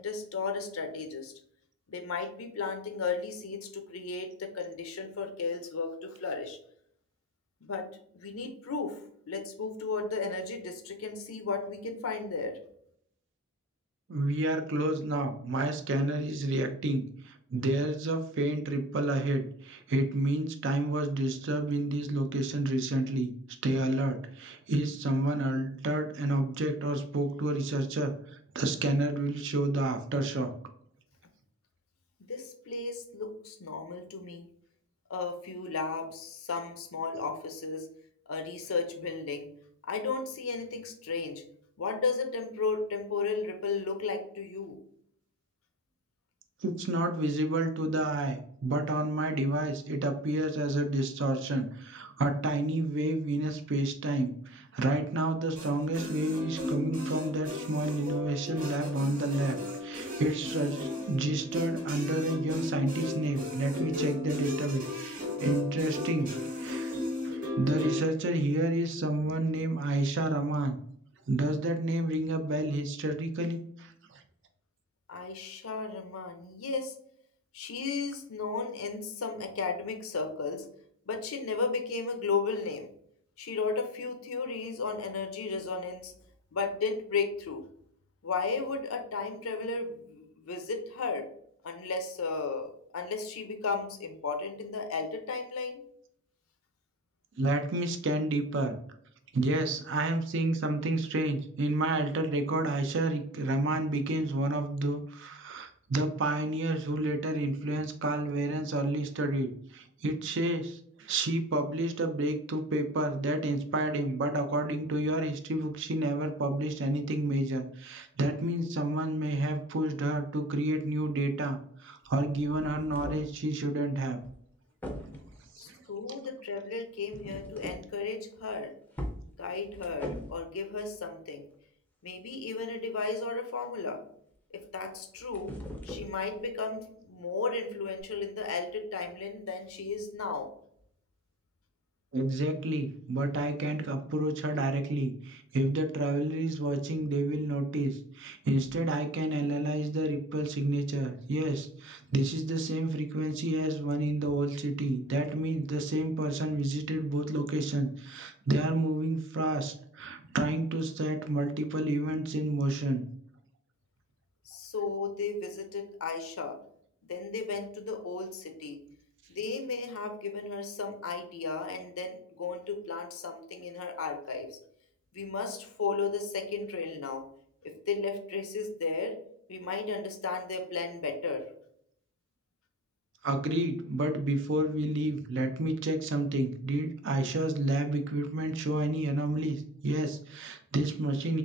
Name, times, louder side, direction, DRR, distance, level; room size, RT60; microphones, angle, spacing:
voice 1, 0.0-1.3 1.9-6.6 7.6-7.9 8.2-9.0 9.3-12.6 32.2-34.5 35.1-37.9 38.3-39.5 39.8-41.4 41.8-44.8 75.1-76.9 77.5-80.6 81.1-82.9 83.4-86.1 86.5-87.6 88.2-91.3 91.6-95.8 125.6-128.7 129.4-131.4 132.0-134.0 134.5-135.5 135.8-140.5 164.5-166.6 167.1-168.8 169.3-174.6 175.1-177.2 177.6-179.2 179.5-181.4, left 4 dB, 80° left, 7 dB, 0.6 m, -34 dB
voice 2, 14.1-23.3 23.6-30.5 46.6-59.6 59.8-66.9 67.2-70.8 71.3-74.2 97.4-98.7 99.3-124.2 125.7-125.8 142.1-163.1 183.2-191.4, right 1 dB, 55° right, 7 dB, 0.5 m, -30 dB
sound 1, 55.5-68.0, left 2 dB, 40° right, 1.3 m, -35 dB
sound 2, 122.0-123.3 124.2-124.5 124.8-125.5 127.0-127.9 128.3-128.5 128.9-130.5 134.9-136.5 137.9-138.0, equal, 10° left, 0.5 m, -41 dB
3.8 x 3.2 x 2.6 m, 0.66 s
head